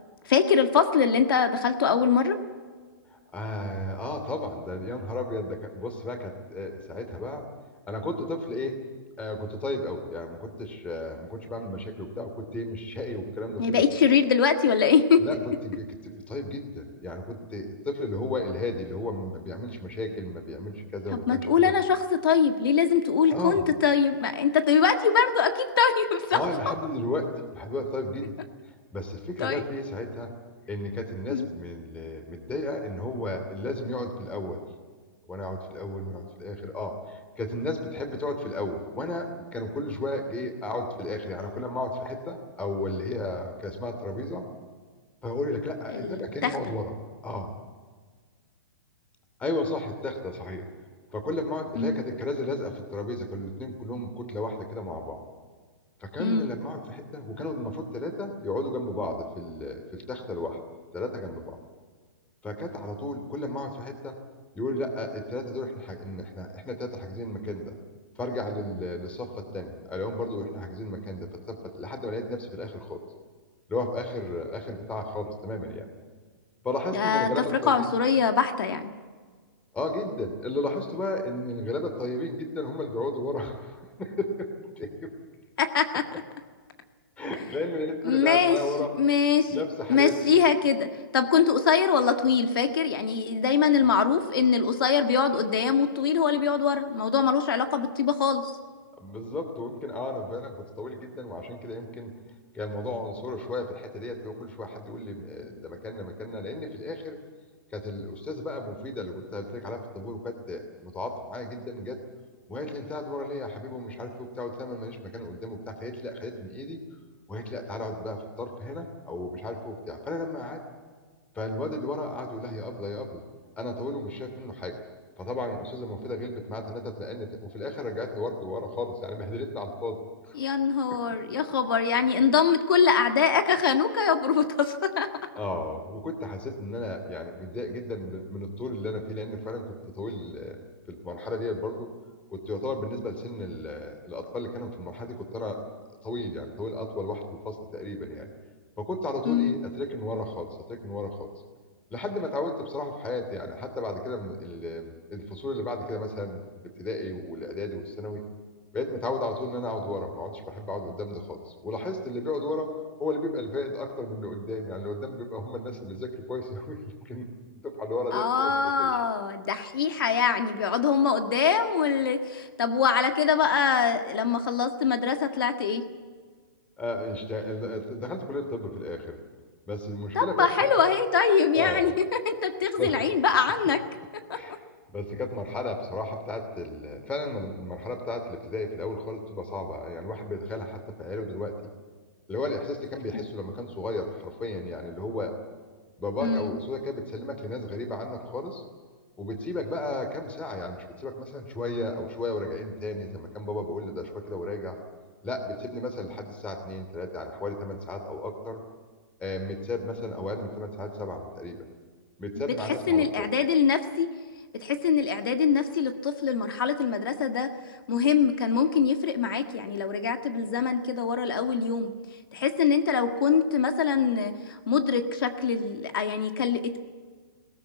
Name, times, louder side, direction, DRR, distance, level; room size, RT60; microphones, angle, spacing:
voice 1, 0.3-2.4 13.6-15.2 21.1-26.4 29.4-29.6 31.3-31.5 45.9-46.6 51.8-52.0 56.2-56.5 76.9-77.3 77.7-78.9 85.6-86.0 88.0-88.6 89.0-89.6 89.9-90.9 91.1-98.5 130.4-135.1 149.3-149.5 168.1-175.8 180.2-183.8 184.3-184.4 196.2-196.6 212.9-214.1 214.6-217.5 217.9-221.9 222.3-226.8, left 6 dB, 70° left, 7 dB, 1.7 m, -23 dB
voice 2, 3.1-7.5 7.9-8.8 9.2-13.8 15.2-21.7 23.3-23.6 26.3-28.3 28.9-30.3 30.7-34.6 35.3-44.4 45.2-46.9 47.2-47.5 49.4-50.6 51.1-55.2 56.0-60.6 60.9-61.6 62.4-64.2 64.5-67.7 68.2-73.0 73.7-75.9 76.6-77.9 79.7-84.5 84.8-85.1 87.2-88.9 89.5-90.5 93.8-93.9 99.0-102.1 102.5-107.2 107.7-112.0 112.5-116.8 117.3-120.6 121.3-123.2 123.6-124.8 125.2-130.4 135.4-140.6 140.9-141.9 142.3-145.6 146.0-148.3 148.8-151.3 151.9-158.2 158.7-167.3 167.5-169.0 176.8-179.2 179.7-180.8 181.5-181.9 182.8-183.0 184.3-184.6 184.9-191.6 192.3-195.4 196.0-198.6 199.2-204.8 205.2-208.6 209.2-211.7 212.2-213.3, left 2 dB, 10° left, 7 dB, 2.7 m, -34 dB
20.5 x 18.0 x 8.4 m, 1.5 s
hypercardioid pair, 150°, 12 cm